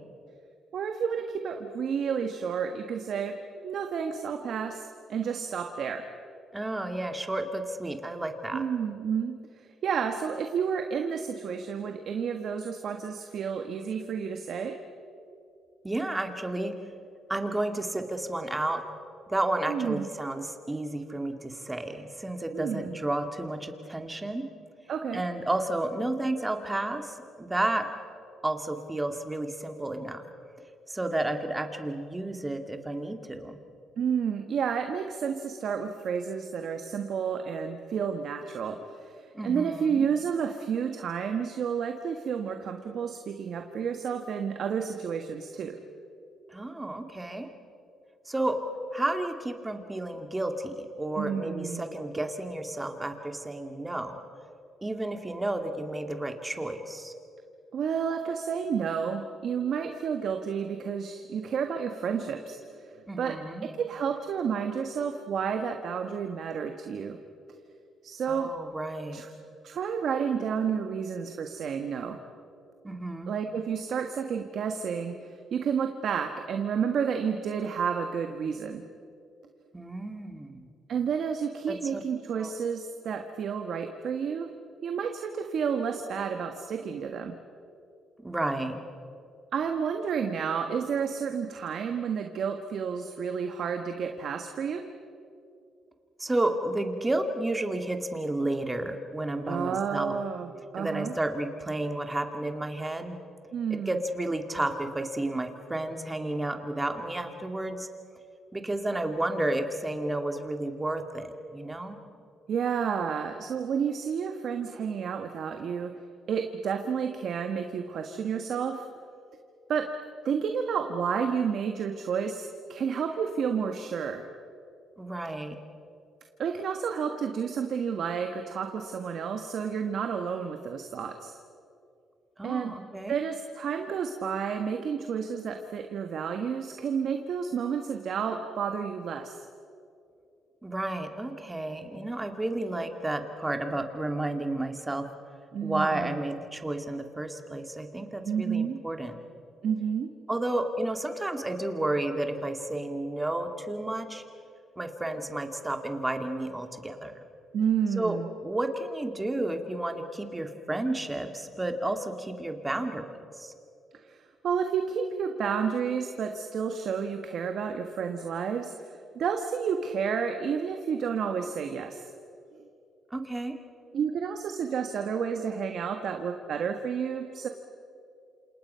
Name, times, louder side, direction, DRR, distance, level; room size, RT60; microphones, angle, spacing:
voice 1, 0.7-3.4 3.6-6.1 8.5-14.8 19.7-20.1 22.5-23.0 24.9-25.2 34.0-45.8 51.2-51.8 57.7-67.2 68.0-68.5 69.1-69.3 69.6-72.2 73.3-78.8 80.9-84.5 84.8-87.4 89.5-94.8 99.5-101.1 103.5-103.9 112.5-115.9 116.3-118.9 119.7-119.9 120.2-124.3 126.4-131.4 132.4-132.8 133.1-139.5 145.5-146.2 148.2-148.8 149.6-150.1 157.5-158.3 164.0-164.2 164.4-168.9 169.1-172.1 173.9-177.5, right 7 dB, 65° right, 5 dB, 1.5 m, -31 dB
voice 2, 6.5-8.6 15.8-16.7 17.3-18.8 19.3-24.5 25.1-27.9 28.4-30.2 30.9-33.6 39.3-40.1 46.5-47.5 48.3-48.6 48.9-54.2 54.8-57.1 63.1-63.7 68.3-69.2 72.8-73.3 79.7-80.7 81.7-82.0 82.4-82.5 88.2-88.8 96.2-100.2 100.8-103.2 103.7-107.9 108.5-112.0 125.0-125.6 132.4-133.1 140.6-145.0 145.6-149.2 150.3-154.2 154.8-157.1 158.0-163.0 163.4-163.5 173.1-173.6, right 1 dB, 15° right, 5 dB, 2.4 m, -31 dB
28.0 x 27.5 x 5.7 m, 2.5 s
cardioid pair, 90°, 0 cm